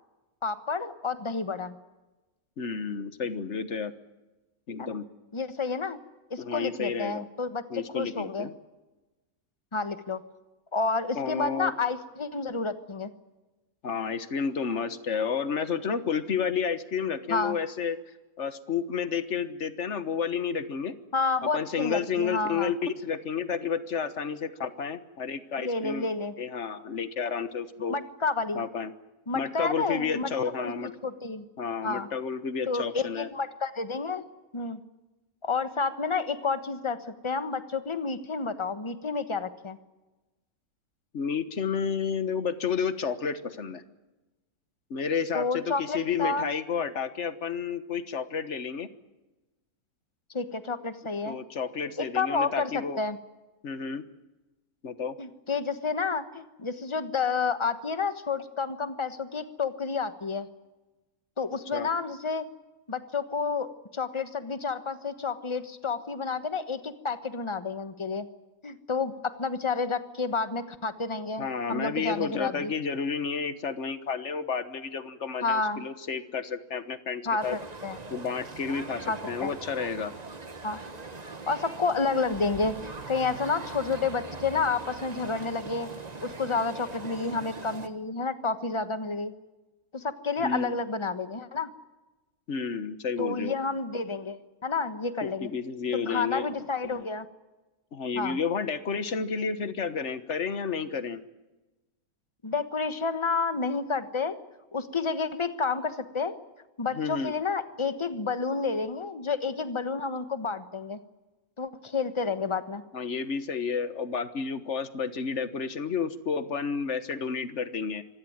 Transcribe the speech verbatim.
पापड़ और दही बड़ा। हम्म सही बोल रहे हो तो यार, है ना? एकदम। ये सही है ना? इसको हाँ ये लिख सही लेते रहेगा। हैं तो बच्चे इसको खुश लिख लेते होंगे। हैं। हाँ, लिख लो। और इसके बाद ना और आइसक्रीम जरूर रखेंगे। हाँ आइसक्रीम तो मस्ट है, और मैं सोच रहा हूँ कुल्फी वाली आइसक्रीम रखें, वो हाँ ऐसे स्कूप में दे के देते हैं ना, वो वाली नहीं रखेंगे। हाँ, वो अपन अच्छी नहीं सिंगल लगती। सिंगल हाँ हाँ, सिंगल पीस रखेंगे ताकि बच्चे आसानी से खा पाएं, हर एक ले ले आइसक्रीम। ले ले। ए, हाँ लेके आराम से उसको मटका वाली। खा पाएं। मटका मटका याद कुल्फी है? भी अच्छा हो, मटका हाँ कुल्फी मट छोटी। हाँ हाँ, मटका कुल्फी भी अच्छा तो ऑप्शन एक है। एक मटका दे देंगे। हम्म। और साथ में ना एक और चीज रख सकते हैं हम बच्चों के लिए। मीठे में बताओ, मीठे में क्या रखें? मीठे में देखो, बच्चों को देखो चॉकलेट्स पसंद है। मेरे हिसाब तो से तो किसी चॉकलेट भी का। मिठाई को हटा के अपन कोई चॉकलेट ले लेंगे। ठीक है, चॉकलेट सही है। तो चॉकलेट्स दे एक देंगे काम उन्हें और कर ताकि वो। सकते हैं हम्म हम्म बताओ। कि जैसे ना, जैसे जो द, आती है ना छोट कम कम पैसों की एक टोकरी आती है, तो उसमें अच्छा। ना हम जैसे बच्चों को चॉकलेट्स रख दी, चार पांच से चॉकलेट्स टॉफी बना के ना एक एक पैकेट बना देंगे उनके लिए। तो वो अपना बेचारे रख के बाद में खाते रहेंगे, हाँ हम मैं लोग के भी ये जाने सोच के रहा बाद था भी। कि जरूरी नहीं है एक साथ वहीं खा लें, वो बाद में भी जब उनका मन है उसके हाँ, लिए सेव कर सकते हैं अपने फ्रेंड्स के खा साथ। सकते हैं। वो बांट के भी खा खा सकते हैं, सकते वो हैं। अच्छा रहेगा। हाँ, और सबको अलग अलग देंगे। कहीं ऐसा ना छोटे छोटे बच्चे ना आपस में झगड़ने लगे, उसको ज्यादा चॉकलेट मिली हमें कम मिली, है ना, टॉफी ज्यादा मिल गई। तो सबके लिए अलग हम्म अलग बना लेंगे, है ना? हम्म सही बोल तो रही ये हो। हम दे देंगे, है ना, ये कर फिफ्टी लेंगे। पीसेस ये तो हो खाना जाएंगे। भी डिसाइड हो गया। हाँ ये भी हो हाँ, गया, वहाँ डेकोरेशन के लिए फिर क्या करें, करें या नहीं करें? डेकोरेशन ना नहीं करते, उसकी जगह पे एक काम कर सकते हैं। हम्म बच्चों के हम्म लिए ना एक एक बलून ले लेंगे, जो एक एक बलून हम उनको बांट देंगे, तो वो खेलते रहेंगे बाद में। हाँ ये भी सही है, और बाकी जो कॉस्ट बचेगी डेकोरेशन की उसको अपन वैसे डोनेट कर देंगे।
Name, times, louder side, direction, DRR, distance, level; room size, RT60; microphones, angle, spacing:
voice 1, 0.4-1.8 4.8-5.0 5.3-6.0 6.3-8.5 9.7-10.2 10.7-13.1 17.3-17.6 21.1-22.7 25.6-26.3 27.9-28.6 29.3-30.3 30.6-31.4 31.8-32.1 32.7-34.2 34.5-34.8 35.4-37.0 37.2-39.8 45.3-46.5 50.3-51.4 51.8-53.2 55.2-60.5 61.4-62.5 62.9-68.3 68.6-72.7 75.4-75.9 77.2-78.0 79.1-79.5 80.6-80.8 81.5-85.9 86.2-89.3 89.9-91.7 93.2-95.5 96.1-97.2 98.1-98.4 102.4-104.4 104.7-106.4 106.8-111.0 111.6-112.8, left 4 dB, 20° left, 10 dB, 1.2 m, -30 dB
voice 2, 2.6-3.9 4.7-5.1 6.4-7.2 7.7-8.5 11.1-11.7 13.8-18.0 18.4-21.0 21.4-26.1 26.4-28.0 28.5-28.9 29.3-30.9 31.6-33.3 41.1-43.8 44.9-48.9 51.3-53.0 53.6-54.0 54.8-55.2 61.7-61.9 71.4-77.6 78.1-80.1 90.4-90.8 92.5-93.6 95.2-96.5 97.9-101.2 107.0-107.3 112.9-118.0, left 6 dB, 50° left, 12 dB, 1.6 m, -31 dB
sound 1, 77.4-87.9, right 3 dB, 30° right, 1.4 m, -41 dB
26.0 x 16.5 x 9.5 m, 1.1 s
omnidirectional pair, 1.5 m